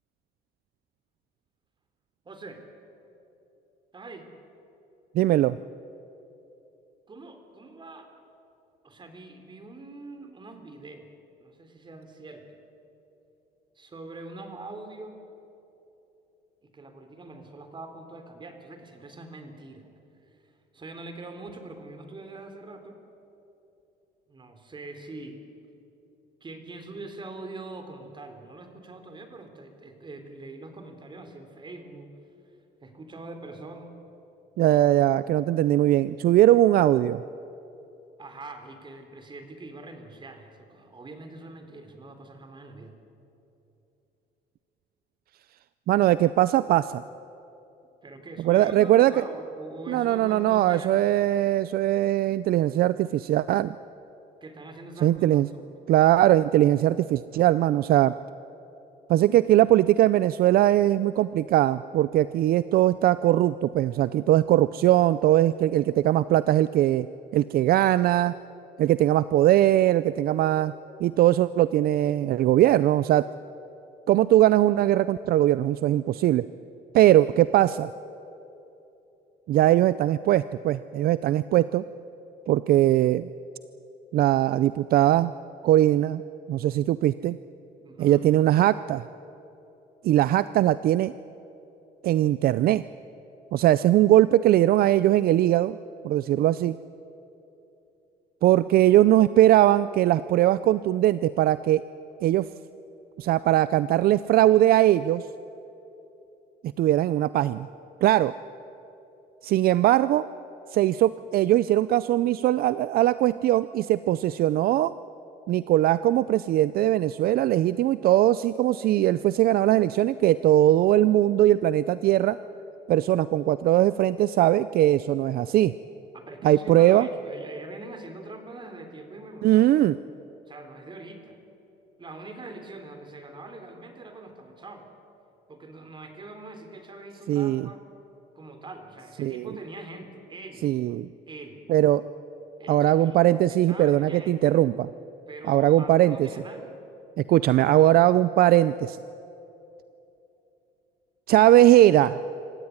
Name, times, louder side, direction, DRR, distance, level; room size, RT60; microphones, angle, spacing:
voice 1, 2.3-2.6 3.9-4.3 7.1-8.1 8.8-11.1 11.4-12.5 13.8-15.2 16.6-19.9 20.4-23.0 24.3-25.4 26.4-32.1 32.8-33.9 38.2-43.0 48.0-51.0 54.4-55.7 87.8-88.3 126.1-129.7 130.5-131.4 132.0-134.9 135.5-137.9 138.3-140.7 141.3-141.6 142.6-144.4 145.3-146.8, right 2 dB, 30° right, 6 dB, 3.5 m, -43 dB
voice 2, 5.1-5.6 34.6-37.2 45.9-47.0 48.4-49.1 49.9-53.7 55.0-55.5 55.9-58.1 59.1-67.1 67.3-68.3 68.8-70.7 71.0-73.3 74.1-76.4 76.9-77.9 79.5-81.8 82.5-83.3 84.1-85.3 85.6-86.2 86.5-87.4 88.0-89.1 90.0-91.1 92.0-92.8 93.5-95.8 96.0-96.8 98.4-101.8 102.2-102.5 103.2-105.2 106.8-107.7 108.0-108.3 109.4-110.3 110.7-114.9 115.5-122.4 122.9-125.7 126.4-127.1 129.4-130.0 137.3-137.7 139.2-139.5 140.6-141.1 141.7-142.0 142.7-144.9 145.5-146.3 147.3-149.0 151.3-152.2, right 13 dB, 60° right, 16 dB, 0.5 m, -20 dB
26.0 x 15.5 x 9.7 m, 2.9 s
cardioid pair, 110°, 17 cm